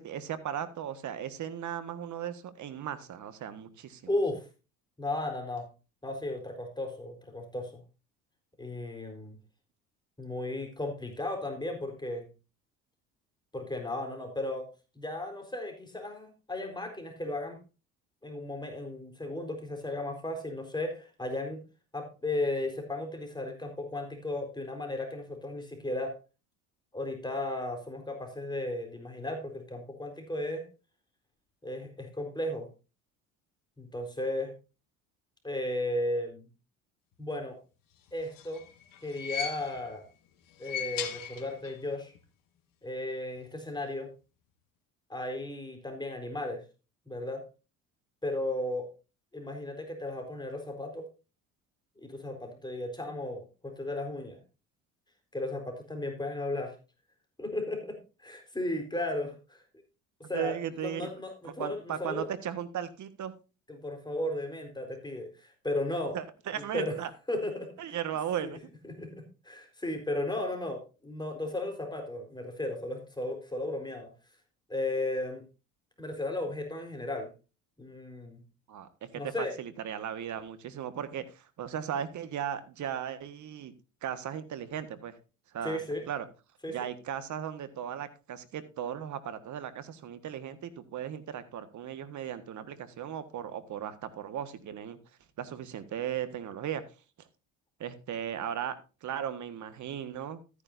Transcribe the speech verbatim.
ese aparato, o sea, ese nada más uno de esos en masa, o sea, muchísimos. Uf, no, no, no. No, sí, ultra costoso, ultra costoso. Y muy complicado también porque, porque no, no, no, pero ya no sé, quizás haya máquinas que lo hagan en un momento, en un segundo, quizás se haga más fácil, no sé, hayan, ap- eh, sepan utilizar el campo cuántico de una manera que nosotros ni siquiera ahorita somos capaces de, de imaginar, porque el campo cuántico es, es, es complejo. Entonces, eh, bueno, esto quería eh, recordarte, Josh, eh, en este escenario hay también animales, ¿verdad? Pero imagínate que te vas a poner los zapatos y tu zapato te diga, chamo, córtate las uñas, que los zapatos también pueden hablar. Sí, claro. O Eh, sea, que te no, no, no, no solo, no para cuando te solo echas un talquito, que por favor de menta te pide, pero no, te pero menta, hierbabuena. sí, sí, pero no, no, no, no, no solo los zapatos, me refiero, solo, solo, solo bromeado. Eh, Me refiero a los objetos en general. Mm, Ah, es que no te sé, facilitaría la vida muchísimo porque, o sea, sabes que ya, ya hay casas inteligentes, pues, o sí, sea, sí, claro, sí, ya hay sí, casas donde toda la, casi que todos los aparatos de la casa son inteligentes y tú puedes interactuar con ellos mediante una aplicación o por, o por hasta por voz si tienen la suficiente tecnología. Este, ahora, claro, me imagino.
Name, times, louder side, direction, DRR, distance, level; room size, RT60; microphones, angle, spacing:
voice 1, 0.0-4.0 60.3-61.1 61.4-63.3 66.1-67.1 67.8-68.6 78.7-83.7 84.0-85.1 85.5-85.8 86.1-86.3 86.7-95.0 95.4-96.8 97.2-97.3 97.8-100.4, right 9 dB, 55° right, 13 dB, 1.6 m, -37 dB
voice 2, 4.1-4.5 5.0-5.7 6.0-7.8 8.6-9.4 10.2-12.3 13.5-14.7 14.9-17.6 18.2-21.6 21.9-26.1 26.9-30.6 31.6-32.7 33.8-34.5 35.4-36.4 37.2-37.6 38.1-38.6 39.0-40.1 40.6-42.1 42.8-44.1 45.1-46.6 47.1-47.4 48.2-48.9 49.3-51.1 52.0-54.4 55.3-56.7 57.4-59.6 60.3-62.3 63.7-66.2 66.5-67.0 67.3-67.7 69.0-74.1 74.7-75.4 76.0-77.3 77.8-78.4 79.1-79.5 85.6-86.0 86.6-86.8, left 1 dB, 10° left, 4 dB, 4.2 m, -35 dB
sound 1, 38.1-40.0 40.5-41.9 42.1-42.2 43.4-43.5, left 8 dB, 65° left, 1.6 m, -38 dB
13.5 x 9.8 x 2.6 m, 0.31 s
hypercardioid pair, 70°, 36 cm